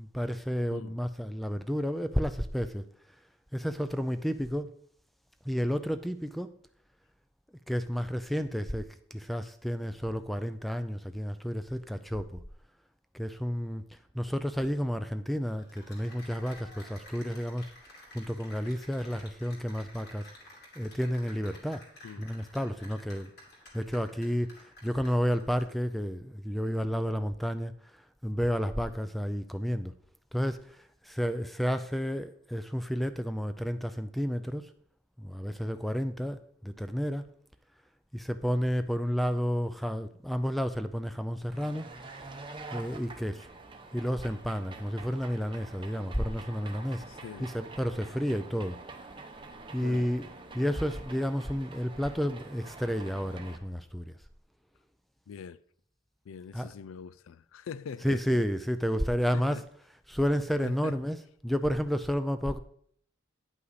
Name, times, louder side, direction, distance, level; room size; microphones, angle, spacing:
voice 1, 0.0-2.8 3.5-4.7 5.4-6.5 7.7-12.4 13.1-17.7 18.1-20.3 20.8-21.8 22.2-23.3 23.7-29.9 30.3-34.7 35.2-37.2 38.1-41.9 42.7-43.5 43.9-47.0 47.4-48.8 49.7-50.3 50.5-54.1 56.5-56.7 58.0-59.6 60.1-61.2 61.4-62.6, equal, ahead, 0.3 m, -31 dB
Cheering / Applause, 15.5-25.9, left 1 dB, 55° left, 2.6 m, -52 dB
sound 1, 41.5-53.6, right 3 dB, 25° right, 0.7 m, -47 dB
voice 2, 55.3-55.6 56.3-58.4 59.3-59.6 60.6-61.0, left 6 dB, 80° left, 0.4 m, -42 dB
9.4 x 5.7 x 4.0 m
head